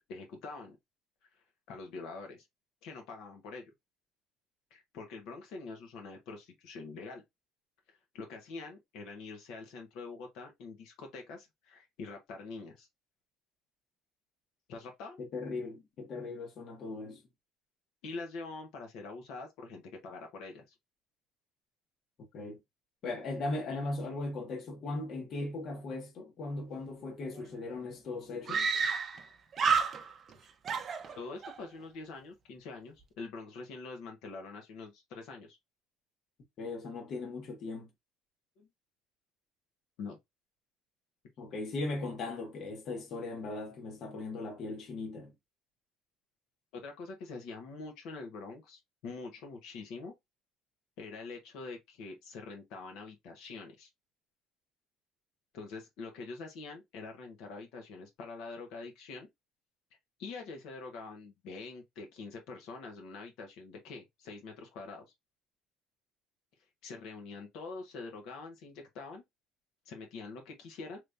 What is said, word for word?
ejecutaban a los violadores, que no pagaban por ello. Porque el Bronx tenía su zona de prostitución ilegal. Lo que hacían era irse al centro de Bogotá en discotecas y raptar niñas. Las raptaban. Qué terrible, qué terrible suena todo eso. Y las llevaban para ser abusadas por gente que pagara por ellas. Ok. Bueno, eh, dame nada más algo de contexto. ¿Cuándo, ¿En qué época fue esto? ¿Cuándo, ¿Cuándo fue que sucedieron estos hechos? Todo esto fue hace unos diez años, quince años. El Bronx recién lo desmantelaron hace unos tres años. Ok, o sea, no tiene mucho tiempo. No. Ok, sígueme contando, que esta historia en verdad que me está poniendo la piel chinita. Otra cosa que se hacía mucho en el Bronx, mucho, muchísimo, era el hecho de que se rentaban habitaciones. Entonces, lo que ellos hacían era rentar habitaciones para la drogadicción y allá se drogaban veinte, quince personas en una habitación de, ¿qué? seis metros cuadrados. Se reunían todos, se drogaban, se inyectaban, se metían lo que quisieran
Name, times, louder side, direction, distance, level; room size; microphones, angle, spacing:
voice 1, 0.1-0.8 1.7-2.5 2.8-3.7 4.7-7.2 7.9-12.9 14.7-15.2 18.0-20.7 31.2-35.6 38.6-38.7 40.0-40.2 46.7-50.1 51.0-53.9 55.5-59.3 60.2-65.0 66.8-69.2 69.9-71.0, left 3 dB, 70° left, 1.0 m, -45 dB
voice 2, 15.2-17.2 22.3-22.6 23.0-28.7 36.6-37.9 41.4-45.3, left 2 dB, 45° left, 1.1 m, -38 dB
Screaming, 27.4-27.5 27.7-27.8 28.5-29.3 29.5-30.3 30.7-31.6, right 5 dB, 35° right, 0.5 m, -30 dB
3.4 x 3.0 x 2.5 m
cardioid pair, 140°, 0 cm